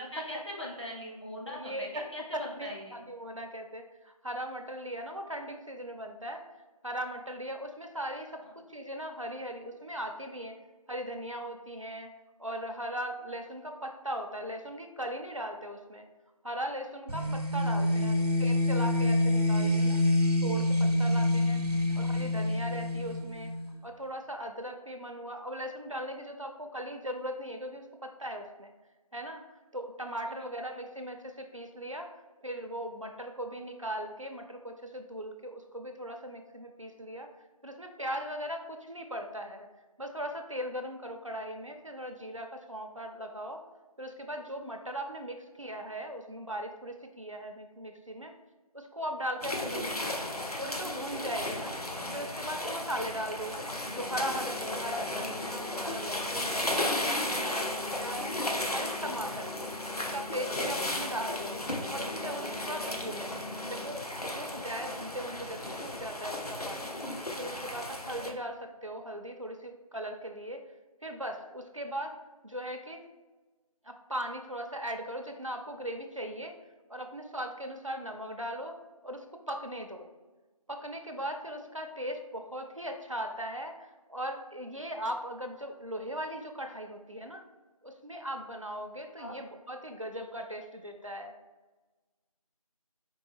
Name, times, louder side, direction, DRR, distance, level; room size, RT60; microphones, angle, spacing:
voice 1, 0.0-3.0 21.9-22.0 30.3-30.4 89.2-89.4, left 1 dB, 45° left, -4 dB, 1.2 m, -41 dB
voice 2, 1.5-2.0 2.3-6.4 6.8-10.6 10.9-12.1 12.4-16.1 16.4-20.0 20.4-21.6 21.9-23.5 23.8-28.7 29.1-29.4 29.7-32.1 32.4-37.3 37.6-39.7 40.0-43.6 44.0-48.3 48.7-50.0 50.6-51.8 52.1-53.6 53.9-58.3 58.7-59.5 60.0-61.6 61.9-63.3 63.6-64.1 64.3-66.9 67.4-70.6 71.0-72.2 72.4-73.0 73.8-76.6 76.9-78.8 79.0-80.1 80.7-87.4 87.8-91.3, equal, 55° right, 4 dB, 0.5 m, -38 dB
sound 1, 17.1-23.7, left 1 dB, 80° right, 0.8 m, -27 dB
sound 2, 49.4-68.3, left 1 dB, 75° left, 0.8 m, -35 dB
sound 3, 53.8-63.9, left 4 dB, ahead, 0.3 m, -46 dB
4.4 x 2.7 x 3.2 m, 1.2 s
figure-of-eight pair, 180°, 20 cm